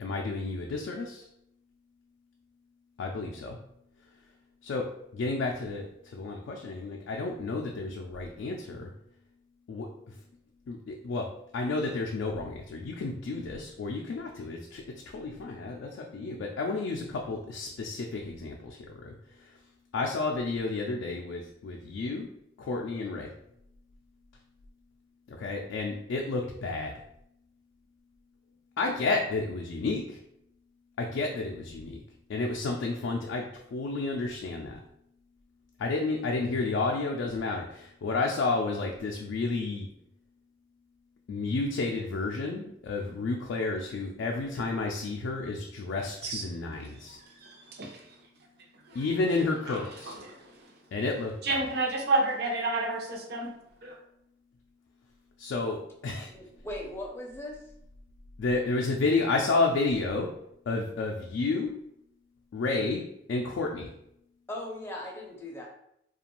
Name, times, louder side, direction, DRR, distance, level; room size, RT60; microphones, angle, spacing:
voice 1, 0.0-1.3 3.0-3.6 4.6-5.9 6.1-8.9 9.7-9.9 10.7-19.1 19.9-22.3 22.6-23.3 25.3-26.9 28.8-30.2 31.0-32.0 32.3-34.8 35.8-39.9 41.3-47.2 48.9-50.2 50.9-51.7 55.4-56.3 58.4-60.3 60.7-61.7 62.5-63.9, left 3 dB, 80° left, 1 dB, 0.3 m, -31 dB
voice 2, 47.3-48.0 48.9-49.0 49.7-49.8 50.1-50.7 51.4-53.5 53.8-54.0, right 2 dB, 55° right, 1 dB, 0.6 m, -30 dB
voice 3, 56.2-57.7 64.5-65.7, left 1 dB, 15° left, -1 dB, 0.4 m, -39 dB
2.5 x 2.2 x 2.9 m, 0.76 s
head